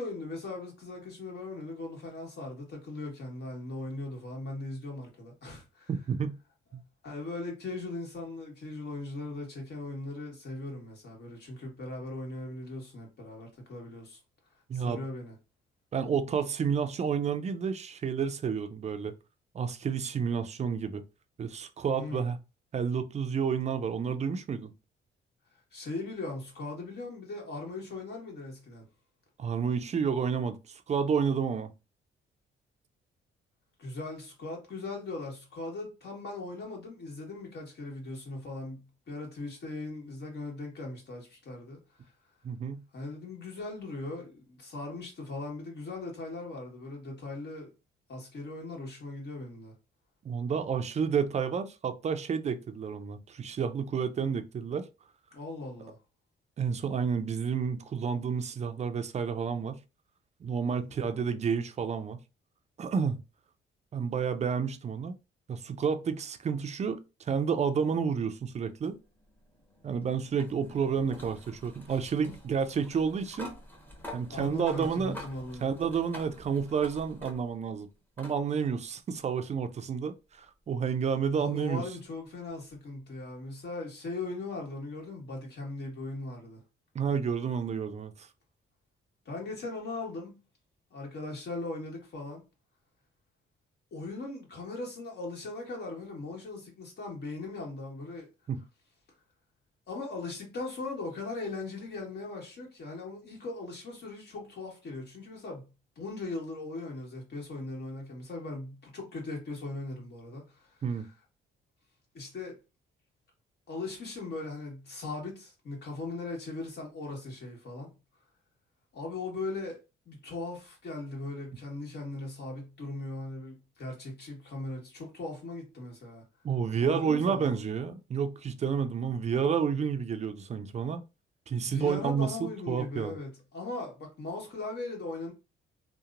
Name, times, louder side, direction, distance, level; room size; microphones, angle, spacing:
voice 1, 0.0-5.9 7.0-14.2 14.7-15.3 22.0-22.3 25.7-28.8 33.8-42.1 42.9-47.7 48.1-49.7 55.3-56.0 60.7-60.9 71.8-72.0 72.3-72.4 74.3-75.7 81.4-86.6 89.2-90.4 90.9-92.4 93.9-98.3 99.9-105.7 106.0-111.1 112.1-112.6 113.7-117.9 118.9-119.8 120.0-126.2 126.8-127.6 131.6-135.3, left 2 dB, 55° left, 1.3 m, -39 dB
voice 2, 5.9-6.4 6.7-6.8 14.7-15.0 15.9-19.1 19.5-21.0 21.4-22.4 22.7-24.7 29.4-31.7 42.4-42.8 50.2-54.9 56.6-59.8 60.4-62.2 62.8-63.2 63.9-65.1 65.5-69.0 69.8-73.5 74.1-75.2 75.6-77.9 78.2-81.9 86.9-88.3 98.5-98.6 110.8-111.1 126.4-131.0 131.5-132.4 132.7-133.1, right 6 dB, 35° right, 0.4 m, -30 dB
sound 1, 68.8-77.7 78.2-78.4 79.7-79.8 82.7-82.8, left 1 dB, 10° left, 0.8 m, -47 dB
2.9 x 2.1 x 2.4 m
cardioid pair, 90°, 20 cm